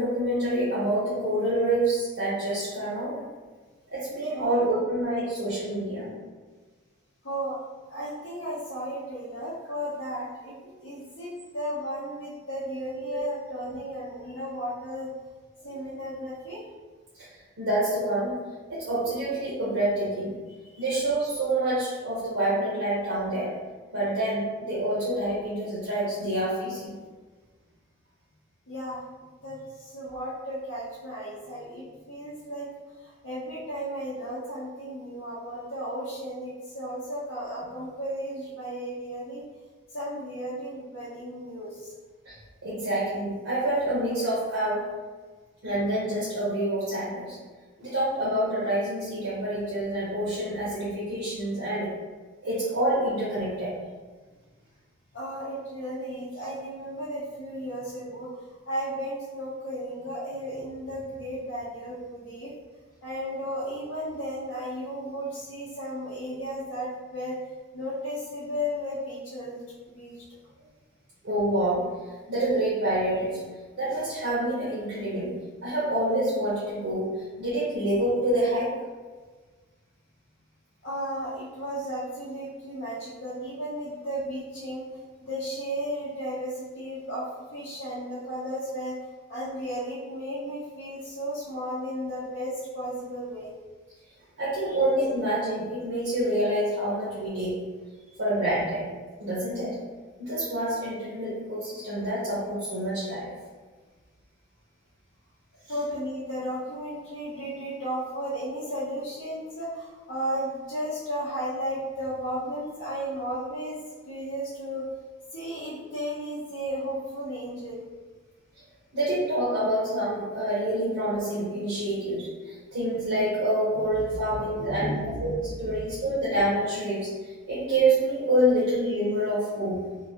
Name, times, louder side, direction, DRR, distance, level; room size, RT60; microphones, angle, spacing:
voice 1, 0.0-3.2 3.9-6.1 13.0-13.2 17.6-18.3 18.7-20.3 20.8-23.5 23.9-26.9 42.3-42.4 42.6-44.8 45.6-47.4 47.8-51.9 52.4-53.7 71.2-71.8 72.3-73.4 73.8-75.3 75.6-77.1 77.4-78.7 94.4-97.5 98.2-98.8 99.2-99.7 100.2-103.3 118.9-124.9 125.2-127.1 127.5-129.8, right 1 dB, 85° right, -9 dB, 0.8 m, -27 dB
voice 2, 7.2-7.6 7.9-10.5 10.8-15.1 15.6-16.6 20.6-20.9 28.7-32.7 33.0-39.4 39.9-41.9 55.1-58.3 58.7-62.5 63.0-67.3 67.7-69.6 69.9-70.2 80.8-84.8 85.2-87.2 87.5-88.9 89.3-93.5 94.7-94.8 98.1-98.2 105.7-113.8 114.1-114.8 115.3-117.8 123.8-126.0 129.7-130.0, equal, 80° left, -10 dB, 0.7 m, -34 dB
2.9 x 2.6 x 2.8 m, 1.4 s
head